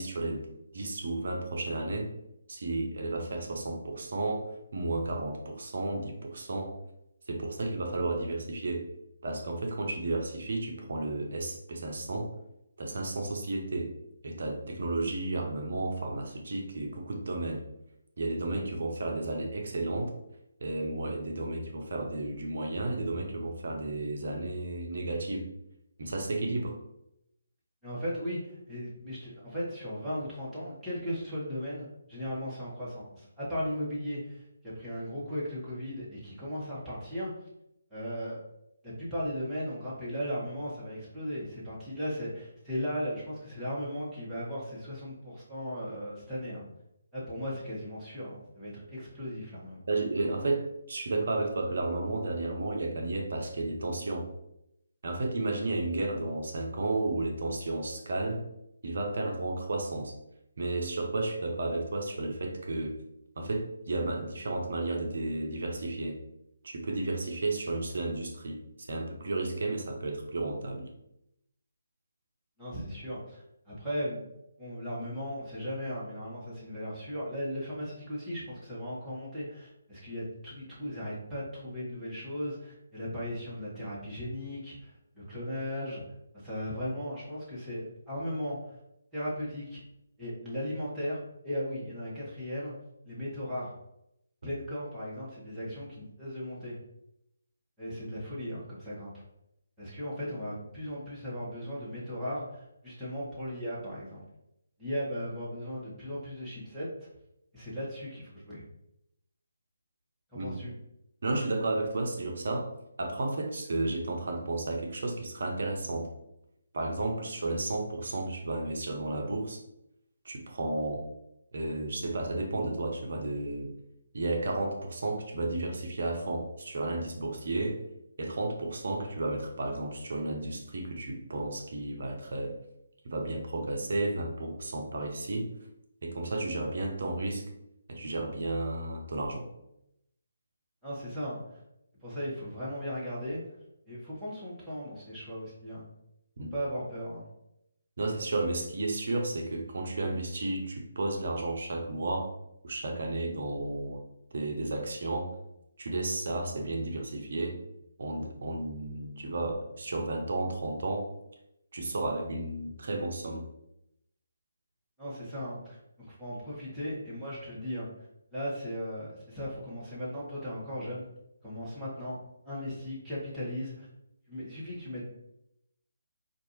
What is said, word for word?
sur les dix ou vingt prochaines années, si elle va faire soixante pour cent, moins quarante pour cent, dix pour cent. C'est pour ça qu'il va falloir diversifier. Parce qu'en fait, quand tu diversifies, tu prends le S and P cinq cents, tu as cinq cents sociétés. Et tu as technologie, armement, pharmaceutique et beaucoup de domaines. Il y a des domaines qui vont faire des années excellentes, et des domaines qui vont faire des, du moyen, et des domaines qui vont faire des années négatives. Mais ça s'équilibre. Mais en fait, oui. Et- mais je te- en fait, sur vingt ou trente ans, quel que soit le domaine, généralement c'est en croissance. À part l'immobilier qui a pris un gros coup avec le Covid et qui commence à repartir, euh, la plupart des domaines ont grimpé. Là, l'armement, ça va exploser. C'est parti. Là, c'est c'est là, là, je pense que c'est l'armement qui va avoir ses soixante pour cent euh, cette année, hein. Là, pour moi, c'est quasiment sûr, hein. Ça va être explosif, l'armement. Là, j'ai- et en fait, je suis d'accord avec toi que l'armement, dernièrement, il a gagné parce qu'il y a des tensions. Et en fait, imaginez une guerre dans cinq ans où les tensions se calment, il va perdre en croissance. Mais sur quoi je suis d'accord avec toi sur le fait que, en fait, il y a ma- différentes manières de di- diversifier. Tu peux diversifier sur une seule industrie. C'est un peu plus risqué, mais ça peut être plus rentable. Non, c'est sûr. Après, bon, l'armement, on sait jamais, hein, mais normalement, ça, c'est une valeur sûre. Là, le pharmaceutique aussi, je pense que ça va encore monter. Parce qu'il y a tous les trous, ils n'arrêtent pas de trouver de nouvelles choses. Il y a l'apparition de la thérapie génique, le clonage. Enfin, ça va vraiment, je pense que c'est armement, thérapeutique et l'alimentaire. Et ah oui, il y en a un quatrième, les métaux rares. Glencore, par exemple, c'est des actions qui ne cessent de monter. Et c'est de la folie, hein, comme ça grimpe. Parce qu'en fait, on va de plus en plus avoir besoin de métaux rares, justement pour l'I A, par exemple. L'I A va avoir besoin de plus en plus de chipsets, et c'est là-dessus qu'il faut jouer. Qu'en Hmm. penses-tu? Non, je suis d'accord avec toi sur ça. Après, en fait, ce- j'étais en train de penser à quelque chose qui serait intéressant. Par exemple, sur les cent pour cent que tu vas investir dans la bourse, tu prends, euh, je sais pas, ça dépend de toi, tu vas de, il y a quarante pour cent que tu vas diversifier à fond sur un indice boursier et trente pour cent que tu vas mettre, par exemple, sur une industrie que tu penses qui va être, euh, qui va bien progresser, vingt pour cent par ici. Et comme ça, tu gères bien ton risque et tu gères bien ton argent. Non, c'est ça, hein. C'est pour ça il faut vraiment bien regarder. Et il faut prendre son temps dans ses choix aussi, hein. Faut pas avoir peur, hein. Non, c'est sûr, mais ce qui est sûr, c'est que quand tu investis, tu poses l'argent chaque mois ou chaque année dans des, des actions, tu laisses ça, c'est bien diversifié. On, on- tu vas sur vingt ans, trente ans, tu sors avec une très bonne somme. Non, c'est ça, hein. Donc faut en profiter. Et moi, je te le dis, hein, là, c'est euh, c'est ça, faut commencer maintenant. Toi, tu es encore jeune. Commence maintenant, investis, capitalise. Tu mets- Il suffit que tu mettes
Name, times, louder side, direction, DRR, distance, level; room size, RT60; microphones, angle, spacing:
voice 1, 0.0-2.1 2.5-6.8 7.3-8.9 9.2-12.3 12.8-13.9 14.2-17.6 18.2-20.2 20.6-25.5 26.0-26.8 49.9-54.3 55.0-58.5 58.8-60.1 60.6-63.0 63.4-66.2 66.6-70.9 110.3-110.6 111.2-112.7 113.0-116.1 116.7-119.6 120.2-121.1 121.5-123.7 124.1-127.8 128.2-132.6 133.0-135.5 136.0-137.5 137.9-139.5 146.4-146.5 148.0-152.3 152.6-154.0 154.3-155.3 155.8-157.6 158.0-161.1 161.7-163.5, right 2 dB, 55° right, 2 dB, 0.7 m, -32 dB
voice 2, 27.8-37.3 37.9-38.4 38.8-46.6 47.1-49.8 72.6-74.2 74.6-86.0 86.3-88.8 89.1-89.8 90.2-92.7 93.0-93.7 94.4-96.7 97.8-99.2 99.8-104.2 104.8-107.1 107.5-108.6 110.4-110.7 140.8-141.6 142.0-143.4 143.9-145.8 146.5-147.2 165.0-167.9 168.3-171.1 171.4-172.2 172.4-173.9 174.3-175.1, equal, 5° right, -11 dB, 1.5 m, -37 dB
4.4 x 2.6 x 3.1 m, 0.81 s
figure-of-eight pair, 145°, 0 cm